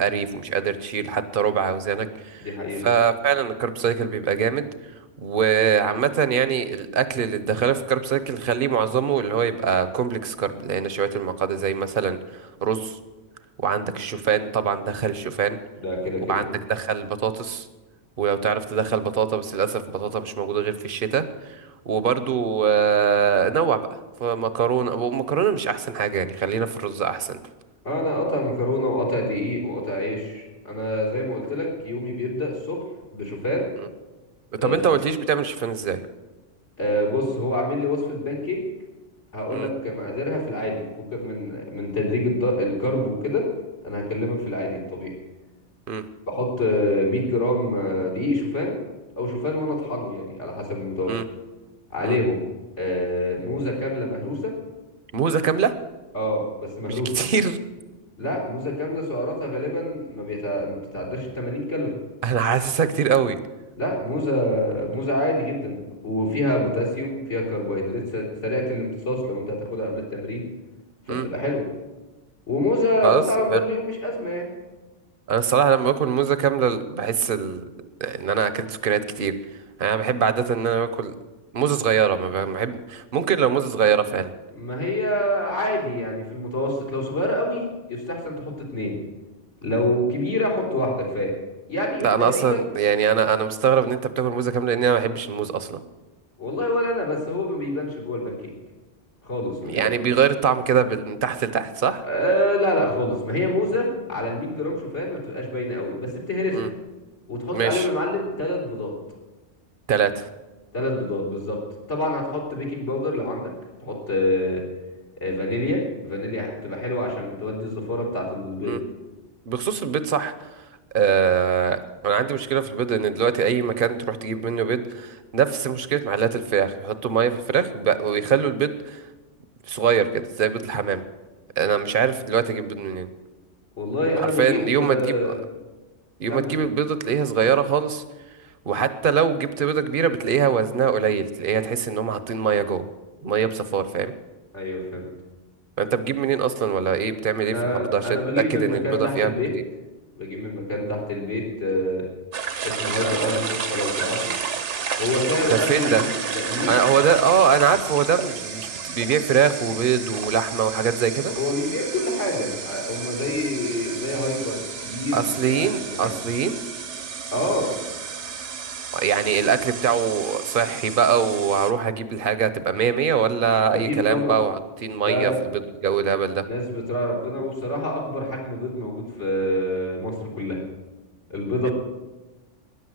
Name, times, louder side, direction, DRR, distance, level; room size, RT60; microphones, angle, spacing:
voice 1, 0.0-2.5 2.8-4.7 5.2-13.0 13.6-15.6 16.3-17.7 18.2-21.6 21.9-27.4 34.6-36.0 39.5-39.7 45.9-46.0 51.1-51.2 52.0-52.2 55.1-55.7 56.9-57.6 62.2-63.4 71.1-71.3 73.0-73.2 73.5-73.6 75.3-77.6 78.0-79.3 79.8-81.1 81.5-84.3 92.0-95.8 99.6-102.0 106.5-106.7 107.5-107.9 109.9-110.3 118.6-118.8 119.5-120.3 120.9-129.0 129.7-131.0 131.6-133.1 134.2-135.3 136.2-138.0 138.7-142.8 143.2-144.1 145.8-147.6 147.9-148.2 148.5-149.6 155.5-156.0 156.7-161.3 165.1-166.5 168.9-174.6 174.8-176.4, right 7 dB, 50° right, 12 dB, 1.0 m, -23 dB
voice 2, 2.4-2.9 15.8-16.4 27.8-32.8 33.1-33.7 34.6-34.8 36.8-38.6 39.3-40.8 41.1-43.4 43.8-45.2 46.3-48.7 49.2-51.2 51.9-52.4 52.8-54.5 56.1-57.1 58.2-62.0 63.8-70.4 71.1-71.6 72.5-74.5 84.5-87.6 87.9-89.0 89.6-91.3 91.7-92.6 96.4-98.5 99.2-99.9 102.0-106.6 107.3-108.9 110.7-111.6 111.9-113.5 113.8-114.6 115.2-118.8 133.8-135.4 136.3-136.6 144.5-145.1 147.5-149.5 150.2-152.1 152.6-154.3 155.0-156.8 161.4-166.1 167.3-167.7 173.8-174.4 175.0-175.4 176.5-180.6 181.3-181.7, left 1 dB, 70° left, -2 dB, 4.2 m, -26 dB
sound 1, 152.3-171.7, right 6 dB, 70° right, 1.3 m, -32 dB
13.5 x 10.5 x 7.9 m, 1.1 s
omnidirectional pair, 1.2 m